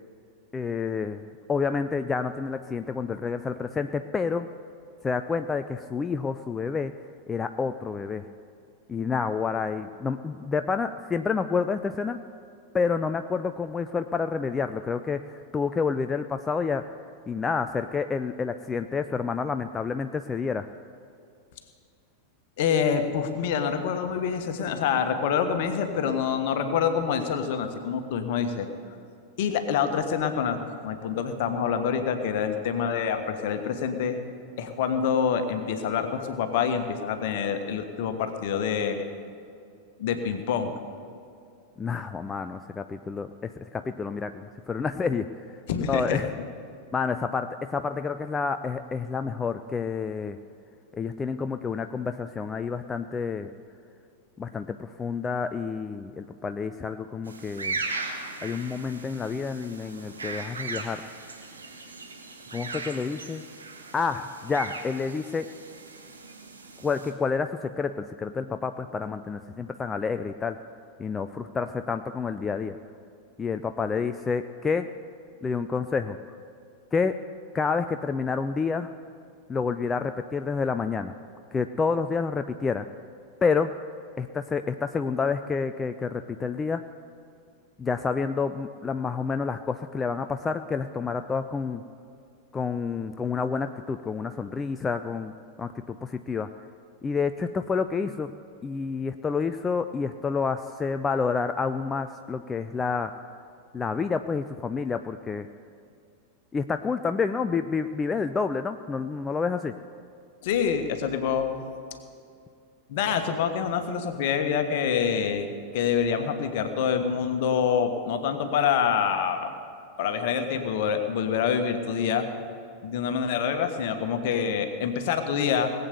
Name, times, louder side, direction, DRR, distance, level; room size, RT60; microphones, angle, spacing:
voice 1, 0.5-1.2 1.5-4.5 5.0-6.9 7.3-8.2 8.9-12.2 12.7-16.8 17.3-20.7 41.8-45.3 45.9-46.3 46.9-50.4 50.9-53.5 54.4-57.8 58.4-61.0 62.5-63.4 63.9-65.5 66.8-70.6 71.0-72.8 73.4-74.9 75.4-76.2 76.9-77.2 77.5-78.9 79.5-81.1 81.5-82.9 83.4-83.7 84.2-86.8 87.8-91.8 92.5-95.3 95.6-96.5 97.0-98.3 98.6-103.1 103.7-105.5 106.5-109.7, left 5 dB, 15° left, 9 dB, 0.4 m, -29 dB
voice 2, 22.6-28.7 29.4-30.6 30.8-34.2 34.6-39.1 40.0-40.8 45.7-46.2 110.4-111.5 112.9-115.5 115.7-119.5 120.0-122.2 122.8-125.7, left 7 dB, 50° left, 7 dB, 1.3 m, -26 dB
sound 1, 57.2-67.1, right 3 dB, 75° right, 1.5 m, -38 dB
19.5 x 8.2 x 6.9 m, 2.4 s
figure-of-eight pair, 90°, 0 cm